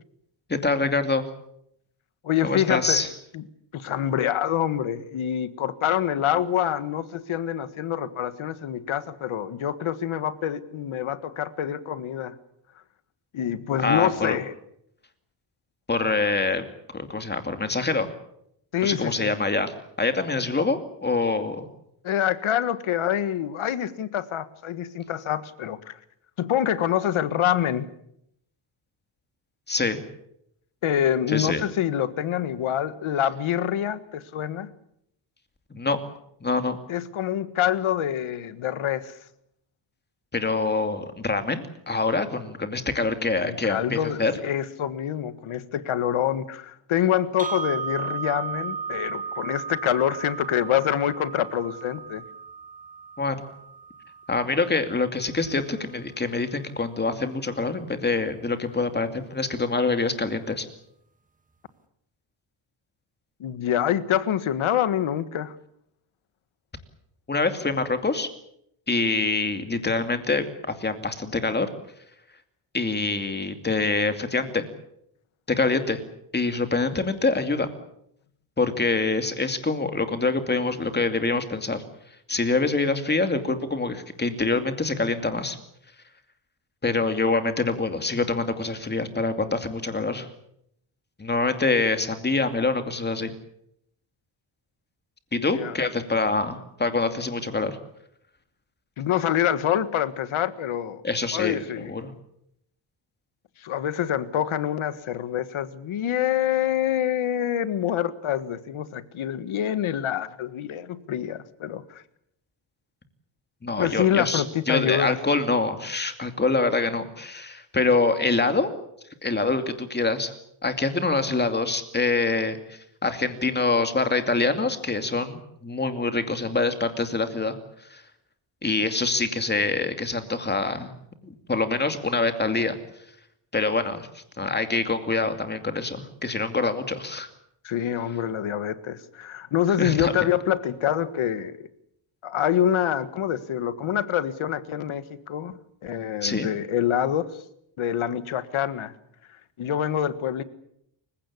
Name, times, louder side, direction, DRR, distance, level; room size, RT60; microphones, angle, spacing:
voice 1, 0.5-1.2 2.4-3.1 13.8-14.4 15.9-16.6 16.9-18.1 18.8-19.7 20.0-21.7 29.7-30.0 31.3-31.6 35.7-36.0 36.4-36.8 40.3-44.3 53.2-53.4 54.3-60.7 67.3-68.3 68.9-71.7 72.7-74.6 75.5-76.0 76.3-77.7 78.6-81.8 82.3-85.6 86.8-90.3 91.2-93.3 95.3-97.8 101.0-102.1 113.6-118.7 119.2-120.3 120.6-127.6 127.9-128.0 128.6-130.9 131.2-132.8 133.5-137.3 139.8-140.1 146.2-146.5, left 3 dB, 20° left, 8 dB, 2.5 m, -25 dB
voice 2, 2.2-3.0 3.3-3.4 3.7-12.3 13.3-14.5 18.7-19.3 22.0-25.9 26.4-27.9 30.8-34.7 36.9-39.1 43.4-52.2 63.4-65.5 95.5-95.7 99.0-101.0 101.3-101.9 103.6-112.0 113.8-115.2 137.6-141.7 142.2-147.4 147.8-148.9 149.6-150.4, left 10 dB, 80° left, 14 dB, 1.6 m, -26 dB
sound 1, 47.4-55.4, right 5 dB, 15° right, 1.7 m, -35 dB
28.0 x 16.5 x 8.5 m, 0.74 s
wide cardioid pair, 160°, 48 cm